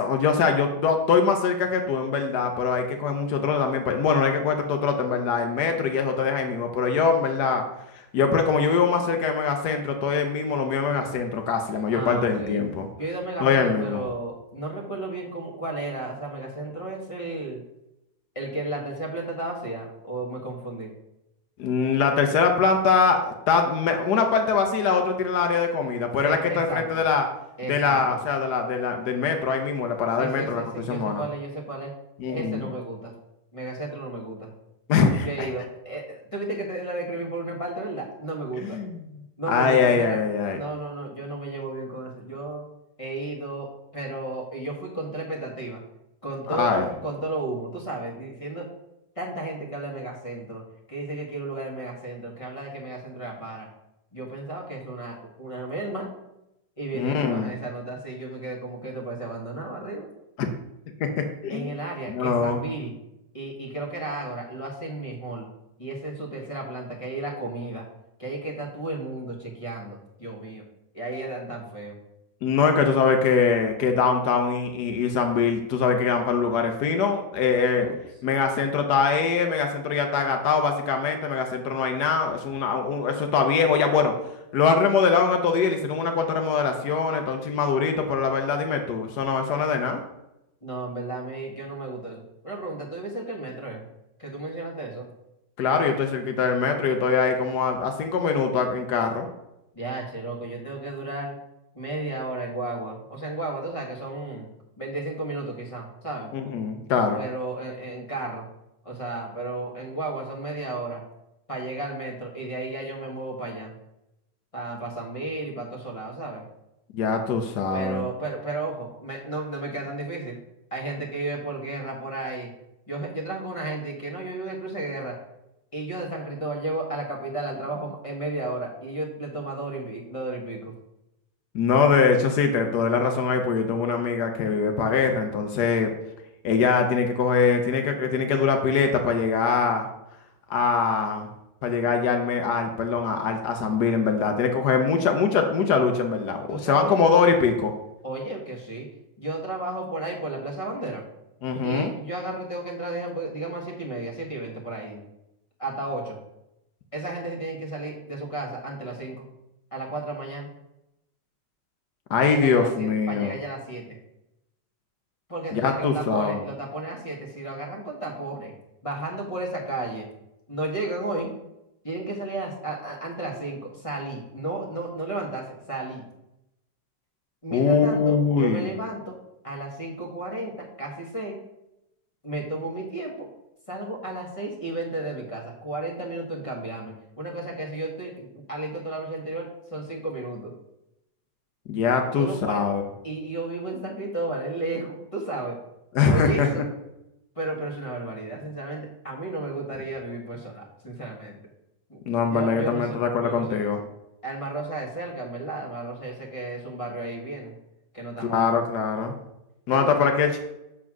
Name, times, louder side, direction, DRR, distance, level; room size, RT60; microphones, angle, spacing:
voice 1, 0.0-7.6 7.9-12.9 13.4-14.0 21.6-27.3 27.7-30.6 30.9-31.2 32.2-32.7 34.9-35.5 38.6-39.0 39.5-40.6 46.5-46.9 56.9-57.5 60.4-60.5 61.0-61.1 61.4-61.7 62.1-62.6 72.4-77.9 78.2-84.1 84.5-90.0 95.6-99.3 106.3-107.2 116.9-118.0 131.5-135.9 136.4-139.9 140.5-141.3 141.6-147.7 151.4-151.9 162.1-163.3 165.5-166.4 177.5-178.6 191.7-192.8 195.9-196.5 202.1-203.8 208.2-209.2 209.7-210.4, left 5 dB, 70° left, 4 dB, 1.2 m, -23 dB
voice 2, 11.9-12.6 12.9-17.6 18.3-20.9 26.2-27.0 27.6-28.2 30.2-31.9 32.3-33.1 33.5-34.5 35.2-38.8 39.4-40.2 40.5-42.6 43.0-43.7 43.9-45.8 46.2-48.6 49.2-50.6 50.9-53.7 54.1-56.1 56.8-60.1 61.5-62.9 63.3-65.5 65.8-67.8 68.2-70.6 70.9-72.0 77.8-77.9 90.6-93.8 94.2-95.1 99.7-101.4 101.7-104.5 104.8-106.3 107.1-108.5 108.8-111.0 111.5-113.7 114.5-116.4 117.7-120.4 120.7-122.5 122.9-125.1 125.7-130.7 146.5-146.9 148.0-148.9 149.2-151.0 151.6-155.0 155.6-156.2 156.9-159.3 159.7-160.5 162.3-164.0 165.3-168.5 168.8-170.0 170.5-171.4 171.8-176.0 177.4-179.1 179.4-180.5 180.8-181.4 182.2-183.3 183.7-190.5 192.1-192.6 193.0-195.6 196.1-196.6 197.3-201.4 201.9-203.8 204.2-207.5 207.9-208.5 209.7-210.1, right 2 dB, 20° left, -1 dB, 1.4 m, -33 dB
7.3 x 3.6 x 6.0 m, 0.88 s
omnidirectional pair, 2.0 m